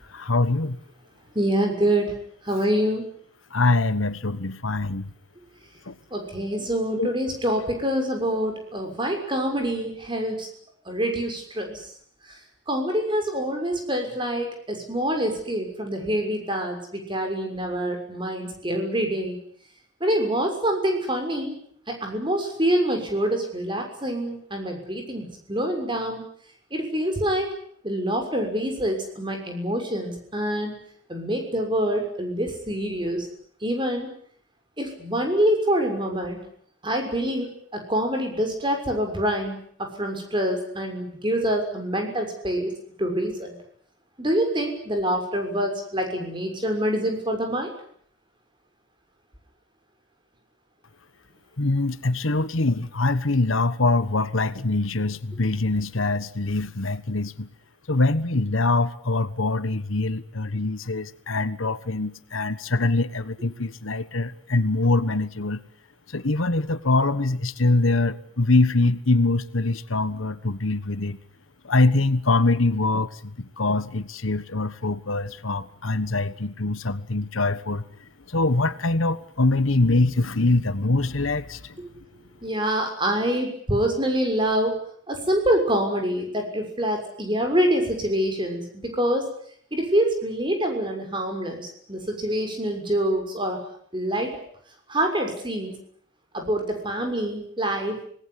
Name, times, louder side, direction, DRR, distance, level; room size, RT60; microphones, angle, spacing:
voice 1, 0.1-0.8 3.5-5.1 5.9-6.0 7.0-7.1 51.6-57.5 57.9-65.6 66.1-71.2 71.6-77.8 78.3-81.7, left 2 dB, 85° left, 14 dB, 1.4 m, -23 dB
voice 2, 1.3-2.1 2.4-3.0 6.1-10.5 10.9-11.9 12.7-19.4 20.0-21.5 21.9-26.2 26.7-27.5 27.8-30.7 31.1-33.3 33.6-34.1 34.8-36.4 36.8-39.6 40.0-42.7 43.0-43.5 44.2-47.7 81.8-81.9 82.4-84.7 85.1-89.3 89.7-91.6 91.9-93.6 93.9-94.3 94.9-95.7 96.3-98.0, right 1 dB, 25° right, 3 dB, 6.3 m, -26 dB
26.0 x 20.0 x 9.9 m, 0.62 s
head